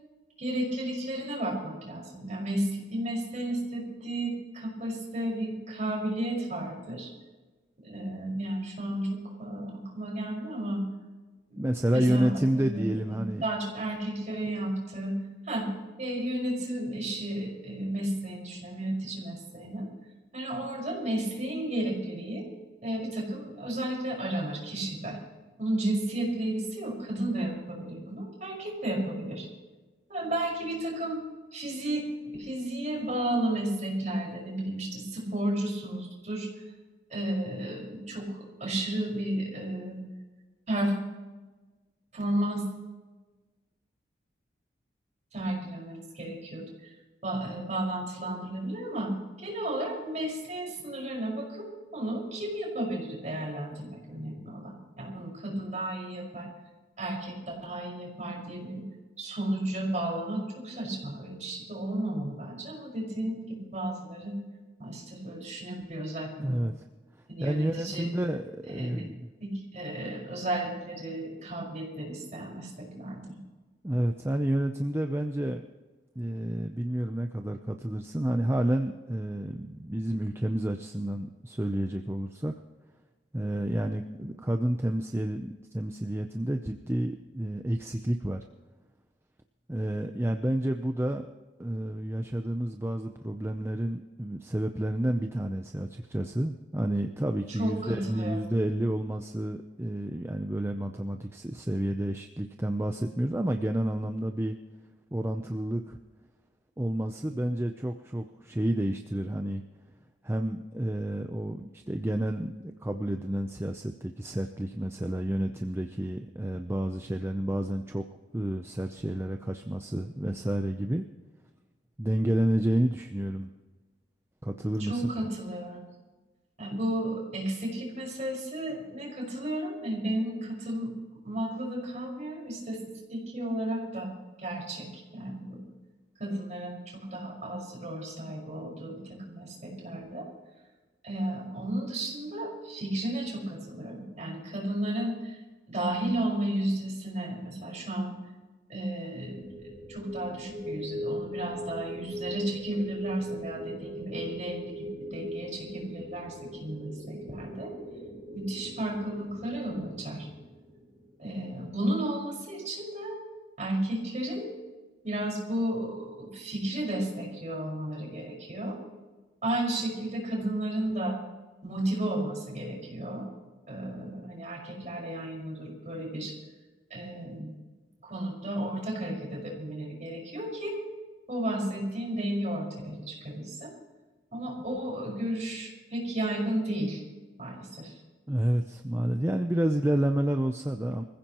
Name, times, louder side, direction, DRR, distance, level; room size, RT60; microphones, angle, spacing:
voice 1, 0.4-7.1 7.8-10.8 11.5-11.6 11.9-15.2 15.5-15.7 16.0-19.9 20.3-22.4 22.8-25.2 25.6-29.5 30.1-31.2 31.5-32.1 32.3-36.5 37.1-40.0 40.7-40.9 42.1-42.6 45.3-46.9 47.2-49.1 49.4-56.5 57.0-58.8 59.2-64.4 64.8-66.6 67.3-68.1 68.7-69.0 69.4-73.2 97.5-98.4 124.8-125.8 126.6-130.9 131.2-132.8 133.1-134.1 134.4-135.6 136.2-140.2 141.0-145.4 145.7-148.1 148.7-157.7 158.3-160.3 161.2-163.2 163.6-164.5 165.0-168.8 169.4-171.2 171.6-173.2 173.7-176.3 176.9-177.5 178.0-180.8 181.3-183.7 184.3-187.0 187.4-188.0, right 1 dB, 40° right, -2 dB, 5.3 m, -33 dB
voice 2, 11.6-13.4 66.4-66.9 67.4-69.3 73.8-75.6 76.2-82.5 83.3-88.4 89.7-91.3 91.6-104.6 105.1-106.0 106.8-109.6 110.2-118.0 118.3-121.0 122.0-123.5 124.4-125.0 188.3-191.0, right 1 dB, 15° right, 5 dB, 0.6 m, -30 dB
sound 1, 149.2-161.4, equal, 5° left, 5.8 m, -40 dB
24.5 x 15.5 x 3.0 m, 1.2 s
head